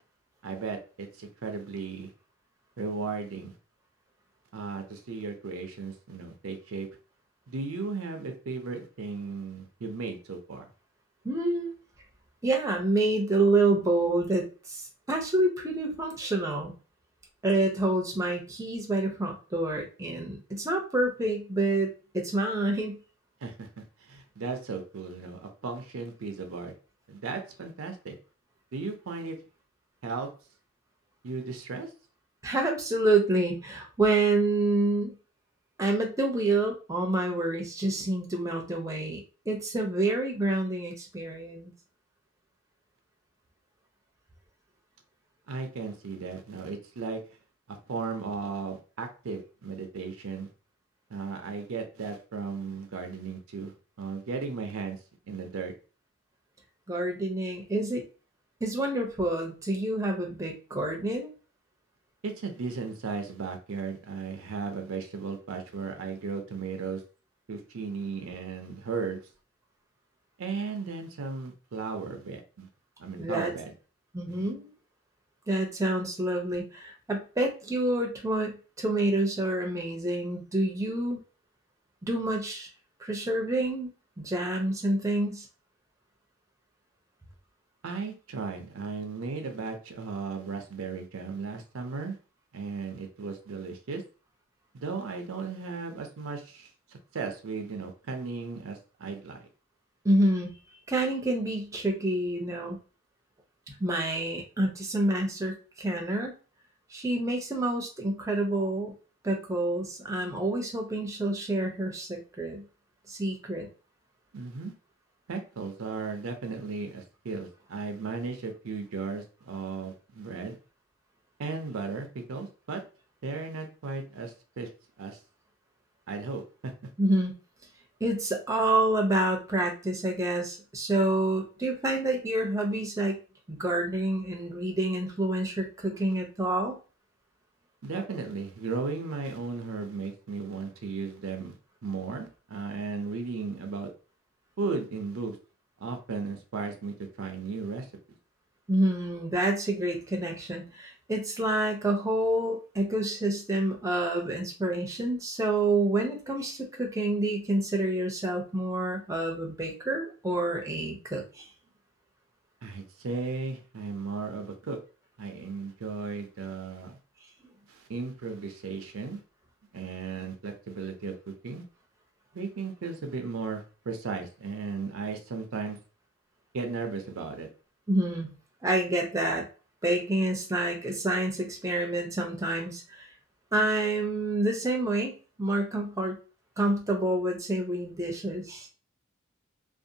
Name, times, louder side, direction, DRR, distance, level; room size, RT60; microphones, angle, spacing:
voice 1, 0.4-2.1 2.8-3.5 4.5-6.9 7.5-10.6 23.4-26.7 27.1-28.1 28.7-29.4 30.0-30.3 31.2-31.9 45.5-47.2 47.7-50.5 51.1-55.0 55.3-55.7 62.2-67.0 67.5-69.2 70.4-72.7 73.0-73.7 74.4-74.5 87.8-92.2 92.5-94.0 94.8-96.7 97.1-99.5 114.3-114.7 115.3-120.6 121.4-122.8 123.2-124.7 125.0-125.2 126.1-126.7 137.8-141.6 141.8-143.9 144.6-145.4 145.8-147.9 162.6-164.8 165.2-167.0 167.7-169.2 169.7-171.1 171.4-171.6 172.3-175.8 176.5-177.5, right 4 dB, 80° right, 5 dB, 0.5 m, -35 dB
voice 2, 11.2-11.7 12.4-16.7 17.4-23.0 32.4-35.2 35.8-41.7 56.9-58.0 58.6-61.3 73.2-73.5 74.1-74.7 75.5-81.2 82.0-82.7 83.0-83.9 84.2-85.5 100.0-100.5 100.9-102.8 103.7-106.3 106.9-108.9 109.2-112.6 113.1-113.7 127.0-127.3 128.0-133.2 133.5-136.8 148.7-161.5 177.9-178.4 178.6-179.5 179.8-183.1 183.5-186.2 186.6-188.7, right 2 dB, 15° right, 2 dB, 0.5 m, -28 dB
2.5 x 2.2 x 2.7 m, 0.36 s
head